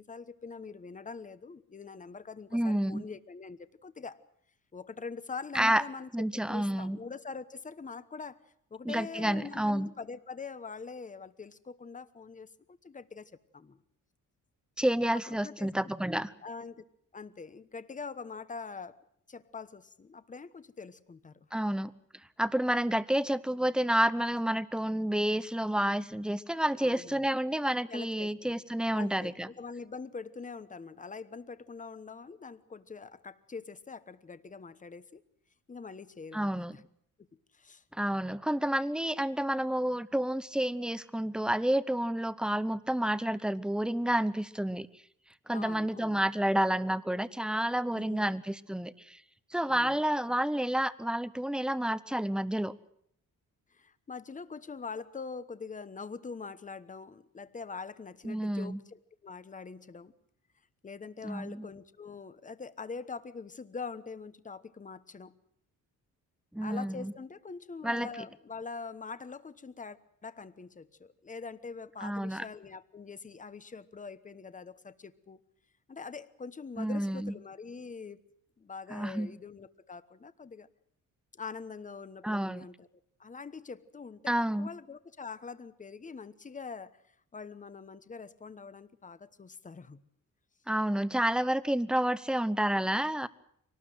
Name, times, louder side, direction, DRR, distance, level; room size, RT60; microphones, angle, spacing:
voice 1, 0.0-4.2 4.7-6.1 6.5-8.4 8.7-13.8 15.3-15.7 16.1-16.8 17.1-19.0 19.3-21.3 26.8-27.3 27.9-28.5 28.9-35.2 35.7-36.8 37.5-37.8 45.5-46.2 47.9-48.4 49.7-50.0 53.7-60.1 60.8-65.3 66.6-75.4 75.9-78.2 78.6-80.7 81.3-82.9 83.2-84.3 84.6-86.9 87.3-90.0, left 5 dB, 25° left, 14 dB, 1.1 m, -44 dB
voice 2, 2.5-3.0 5.5-5.8 6.1-7.0 8.8-9.9 14.8-16.3 21.5-21.9 22.4-29.5 36.3-36.8 37.9-44.9 45.5-49.2 49.5-52.7 58.2-58.8 61.2-61.7 66.5-67.1 67.8-68.1 72.0-72.4 76.8-77.3 78.9-79.3 82.2-82.6 84.3-84.7 90.7-93.3, right 1 dB, 5° right, 15 dB, 0.8 m, -30 dB
24.5 x 19.0 x 7.8 m, 0.69 s
cardioid pair, 130°, 32 cm